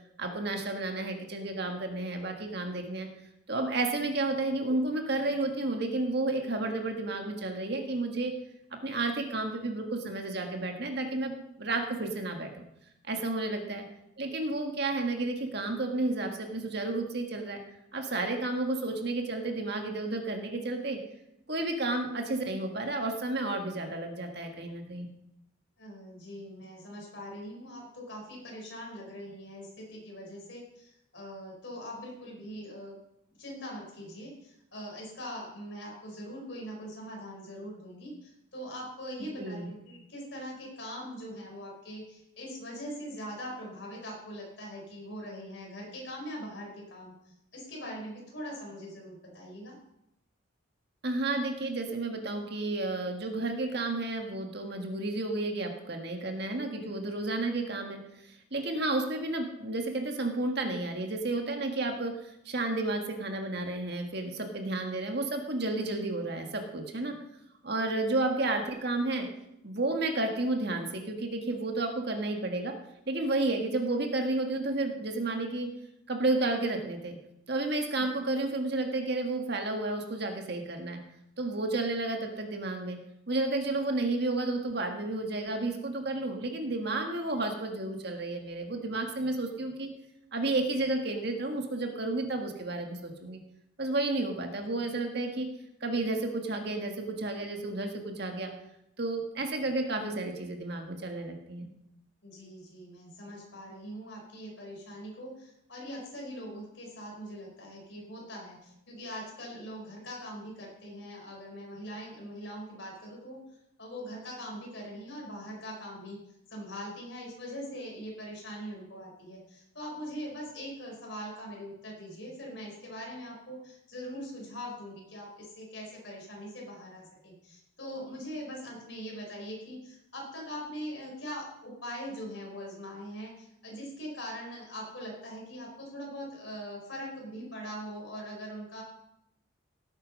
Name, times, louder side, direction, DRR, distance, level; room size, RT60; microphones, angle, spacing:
voice 1, 0.2-3.1 3.5-8.3 8.8-11.3 11.6-12.6 13.0-13.8 14.2-17.6 17.9-21.0 21.5-25.1 39.2-39.7 51.0-67.1 67.6-69.3 69.6-72.7 73.1-75.7 76.1-77.2 77.5-81.0 81.4-83.0 83.3-89.9 90.3-93.4 93.8-95.5 95.8-98.5 99.0-101.7, right 2 dB, 50° right, 3 dB, 1.8 m, -31 dB
voice 2, 13.4-13.8 25.8-32.9 33.4-47.1 47.5-49.8 67.1-67.2 77.9-78.2 94.2-94.5 102.2-113.4 113.8-116.2 116.5-138.8, equal, 60° left, -1 dB, 4.9 m, -42 dB
17.5 x 8.6 x 5.3 m, 0.82 s
head